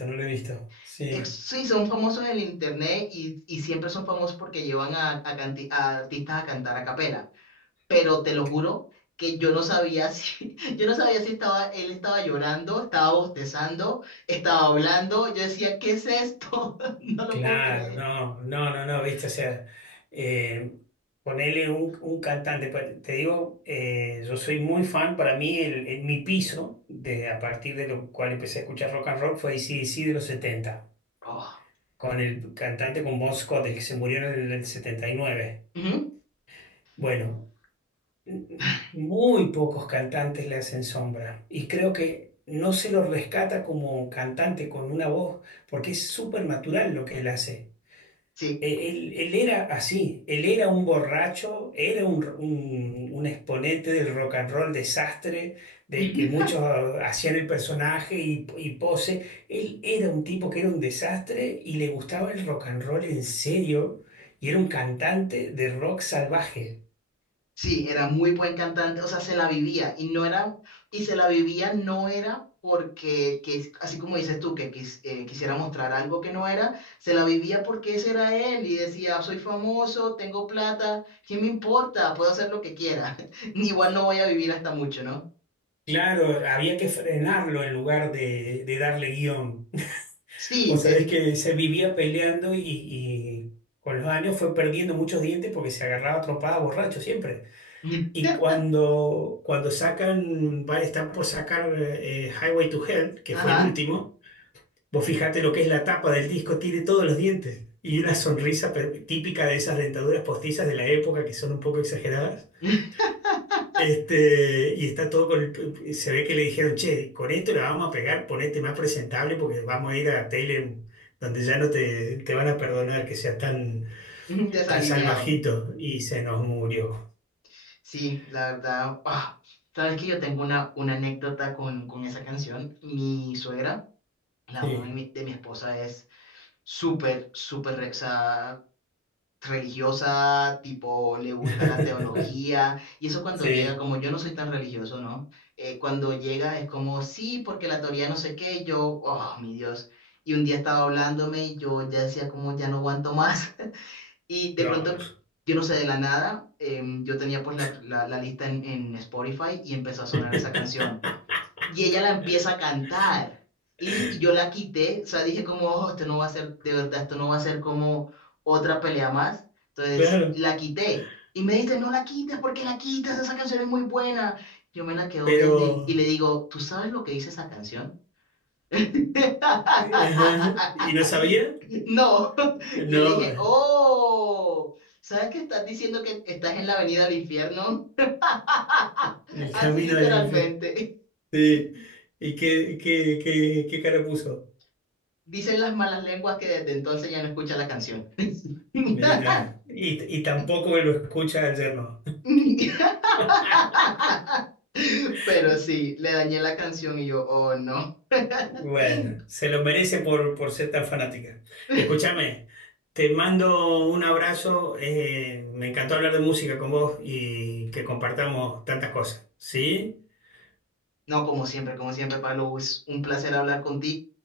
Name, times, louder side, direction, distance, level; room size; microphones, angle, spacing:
voice 1, 0.0-1.3 17.3-20.7 21.3-30.8 32.0-35.5 36.5-36.7 37.0-37.4 38.3-42.2 42.5-47.6 47.9-48.0 48.6-66.7 85.9-90.0 90.3-93.5 93.8-97.8 98.1-104.3 104.9-112.4 113.8-124.3 124.7-127.0 134.6-134.9 141.4-142.3 143.4-143.7 154.6-155.1 157.6-157.7 160.1-161.7 162.9-163.2 163.8-164.2 169.9-170.3 171.0-171.1 175.3-176.0 179.8-181.5 182.8-183.4 189.3-190.5 191.3-194.4 198.9-199.4 199.7-201.9 203.2-203.6 205.1-205.5 208.6-212.7 213.0-219.9, equal, 40° left, 0.6 m, -26 dB
voice 2, 0.8-7.2 7.9-8.8 9.2-18.0 19.1-19.2 31.2-31.6 35.7-36.0 38.6-38.9 48.4-48.5 56.0-56.5 67.6-72.4 72.6-81.0 81.3-85.2 90.4-91.0 97.8-98.3 103.3-103.7 112.6-113.8 124.3-125.3 127.5-129.3 129.7-133.8 134.5-138.6 139.4-145.2 145.6-149.8 150.3-153.5 153.7-155.0 155.5-160.9 161.7-163.3 163.8-168.0 168.5-169.4 169.8-170.0 170.3-171.0 171.3-177.9 178.7-181.3 181.7-184.7 185.0-190.7 195.3-198.3 198.7-199.4 202.2-204.4 204.7-209.1 211.7-211.9 221.1-223.9, left 1 dB, 75° left, 0.8 m, -26 dB
2.4 x 2.1 x 2.9 m
head